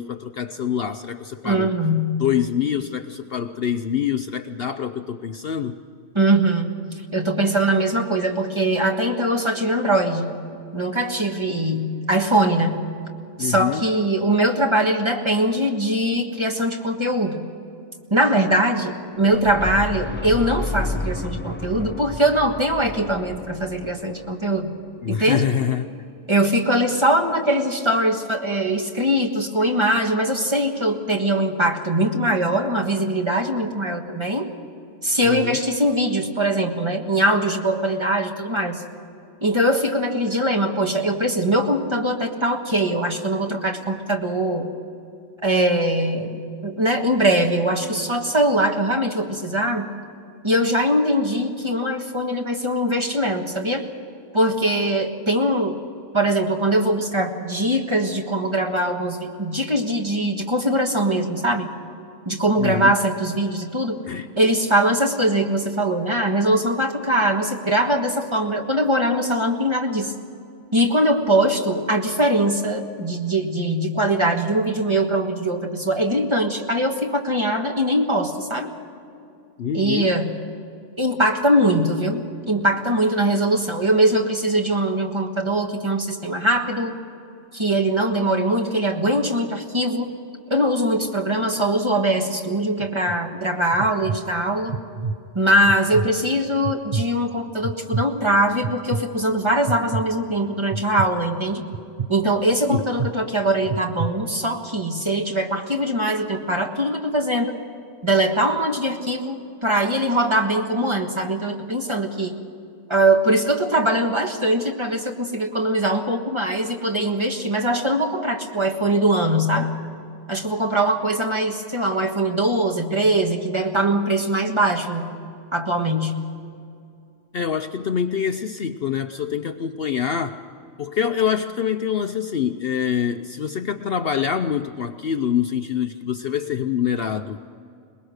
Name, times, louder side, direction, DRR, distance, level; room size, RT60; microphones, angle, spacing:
voice 1, 0.0-1.7 2.2-5.8 13.4-13.8 25.0-25.9 35.2-35.6 62.6-62.9 64.1-64.3 79.6-80.1 102.7-102.8 127.3-130.4 130.8-137.4, left 8 dB, 60° left, 8 dB, 0.8 m, -25 dB
voice 2, 1.4-2.2 6.1-6.8 7.1-10.3 10.7-12.8 13.4-17.5 18.1-24.7 25.1-25.4 26.3-34.5 35.0-38.8 39.4-44.7 45.4-49.9 50.4-53.9 54.3-55.8 56.1-61.7 62.2-64.0 64.4-70.1 70.7-78.7 79.7-80.4 81.0-82.2 82.5-86.9 87.5-90.1 90.5-94.7 95.3-101.6 102.1-107.6 108.0-112.3 112.9-119.7 120.3-125.1 125.5-126.2, right 1 dB, 25° right, 2 dB, 1.6 m, -21 dB
sound 1, 19.2-25.0, left 2 dB, 10° left, 1.0 m, -32 dB
sound 2, 92.8-93.2 93.7-94.2 94.7-95.2 95.7-96.1 96.6-97.1 97.6-98.1 98.6-99.0 99.7-100.1 100.7-101.1 101.7-102.1 102.7-103.1 103.7-104.1, right 5 dB, 50° right, 0.6 m, -26 dB
22.0 x 21.0 x 6.5 m, 2.5 s
omnidirectional pair, 1.3 m